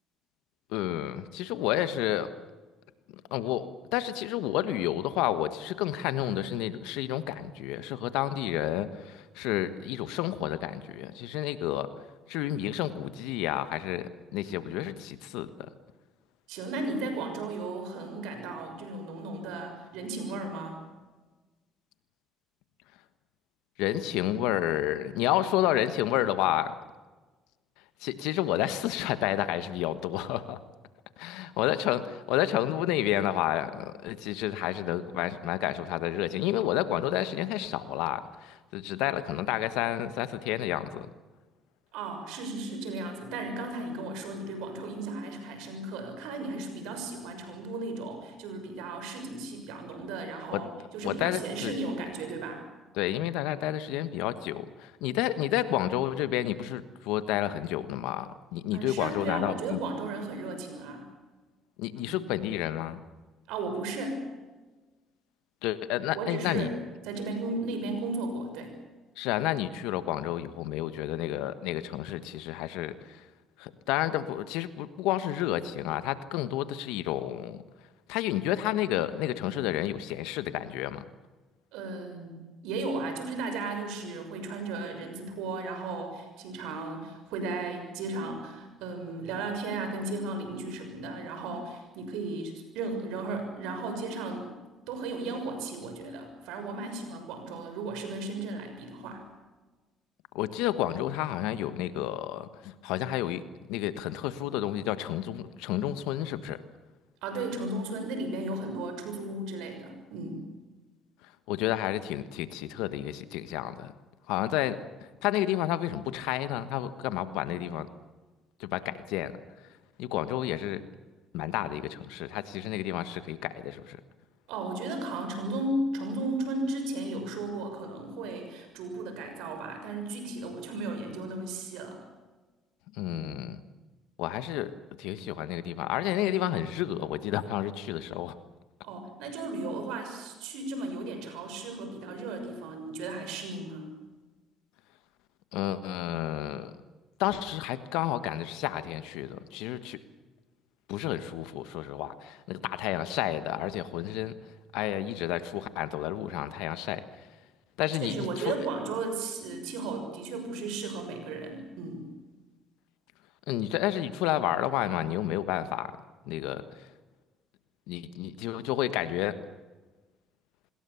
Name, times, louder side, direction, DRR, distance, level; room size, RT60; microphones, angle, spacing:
voice 1, 0.7-2.3 3.3-11.9 12.3-15.5 23.8-26.8 28.0-30.6 31.2-41.1 50.5-50.6 51.0-51.7 52.9-59.8 61.8-63.0 65.6-66.7 69.2-73.3 73.6-77.6 78.1-81.0 100.3-103.4 103.7-106.6 111.5-113.9 114.3-114.8 115.2-117.9 118.6-119.4 120.0-120.8 121.3-124.0 133.0-133.6 134.2-134.7 135.0-138.4 145.5-146.7 147.2-150.0 150.9-154.3 154.7-157.0 157.8-158.5 163.5-165.9 166.2-166.9 167.9-169.4, left 13 dB, 85° left, 12 dB, 1.4 m, -30 dB
voice 2, 16.5-20.8 41.9-52.6 58.7-61.0 62.0-62.1 63.5-64.3 66.1-66.8 67.0-68.7 81.7-94.5 94.9-99.2 107.2-110.5 124.5-132.0 133.1-133.3 138.8-143.9 158.0-162.1, right 2 dB, 80° right, 6 dB, 6.4 m, -35 dB
26.5 x 20.5 x 7.1 m, 1.2 s
supercardioid pair, 70°, 0 cm